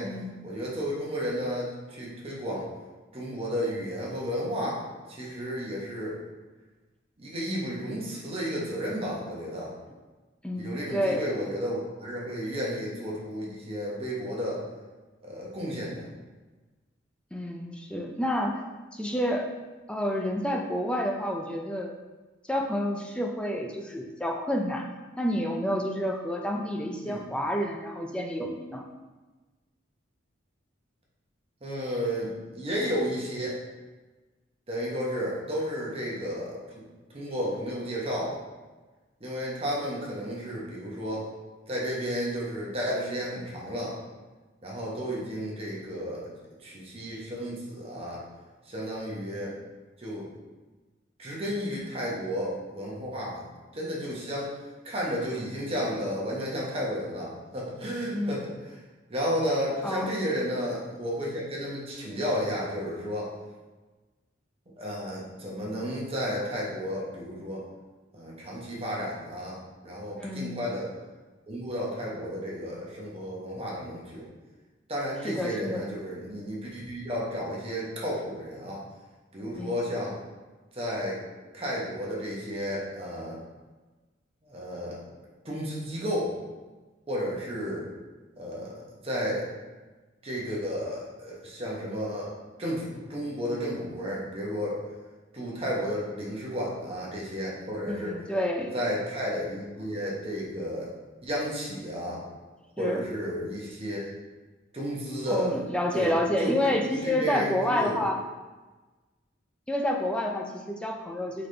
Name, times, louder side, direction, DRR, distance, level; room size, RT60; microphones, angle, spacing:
voice 1, 0.4-2.7 3.1-6.2 7.2-9.7 10.6-14.6 15.2-16.1 27.0-27.2 31.6-33.6 34.7-36.8 37.1-38.4 39.2-41.3 41.7-44.0 44.6-46.3 46.6-48.2 48.7-49.6 50.0-50.3 51.2-53.5 53.7-54.5 54.8-58.8 59.1-63.3 64.8-67.6 68.1-70.9 71.5-74.3 74.9-78.8 79.3-80.2 80.7-81.2 81.5-83.4 84.4-85.0 85.4-86.3 87.1-87.9 88.4-89.4 90.2-92.3 92.6-94.8 95.3-98.2 98.7-100.9 101.2-102.2 102.8-104.1 104.7-105.5 105.9-106.1 106.4-106.5 106.9-108.0, equal, 30° right, -4 dB, 1.0 m, -32 dB
voice 2, 10.4-11.3 17.3-18.6 18.9-19.5 19.9-21.9 22.5-24.9 25.2-28.8 58.1-58.3 59.8-60.1 70.2-70.6 75.2-75.9 79.5-79.8 97.9-98.7 102.8-103.1 105.3-108.2 109.7-111.5, left 1 dB, 5° left, 1 dB, 0.4 m, -29 dB
3.9 x 3.5 x 3.3 m, 1.2 s
head